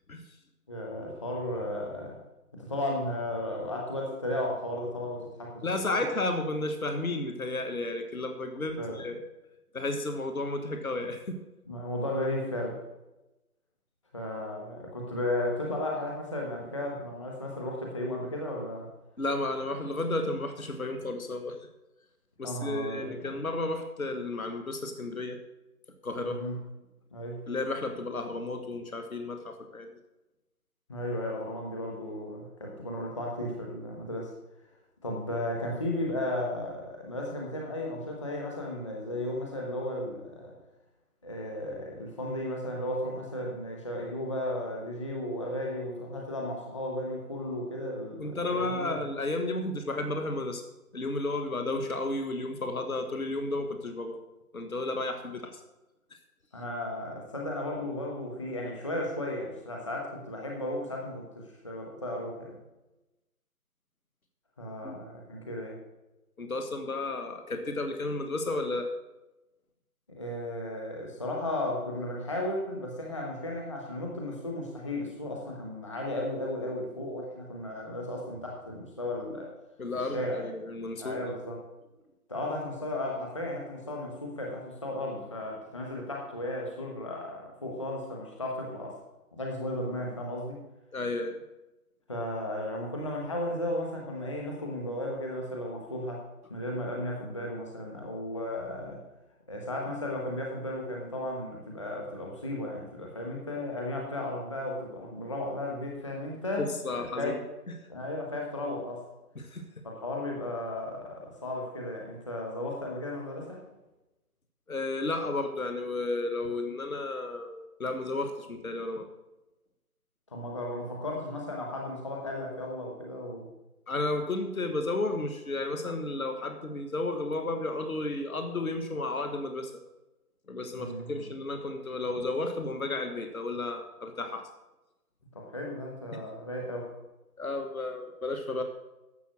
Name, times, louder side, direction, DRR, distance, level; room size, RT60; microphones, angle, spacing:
voice 1, 0.7-2.2 2.6-6.0 8.8-9.0 11.6-12.8 14.1-18.9 22.4-23.3 26.2-26.6 27.1-27.4 30.9-34.3 35.0-40.5 41.2-48.9 56.5-62.6 64.6-65.8 70.1-79.5 79.9-80.5 81.0-81.6 82.3-89.0 89.3-90.6 92.1-99.0 99.5-107.3 107.9-109.0 109.8-113.6 120.3-123.5 130.7-131.3 135.3-136.9, left 1 dB, 20° left, 0 dB, 1.1 m, -35 dB
voice 2, 5.6-9.2 9.7-11.4 19.2-21.6 22.4-25.4 26.0-26.4 27.5-29.9 48.2-50.6 50.9-54.2 54.5-55.6 64.8-65.0 66.4-68.9 79.8-81.3 90.9-91.4 106.6-107.4 109.3-109.6 114.7-119.1 123.9-129.8 130.5-134.5 137.4-138.6, left 2 dB, 65° left, 7 dB, 1.4 m, -32 dB
11.5 x 7.4 x 6.3 m, 1.0 s
figure-of-eight pair, 155°, 46 cm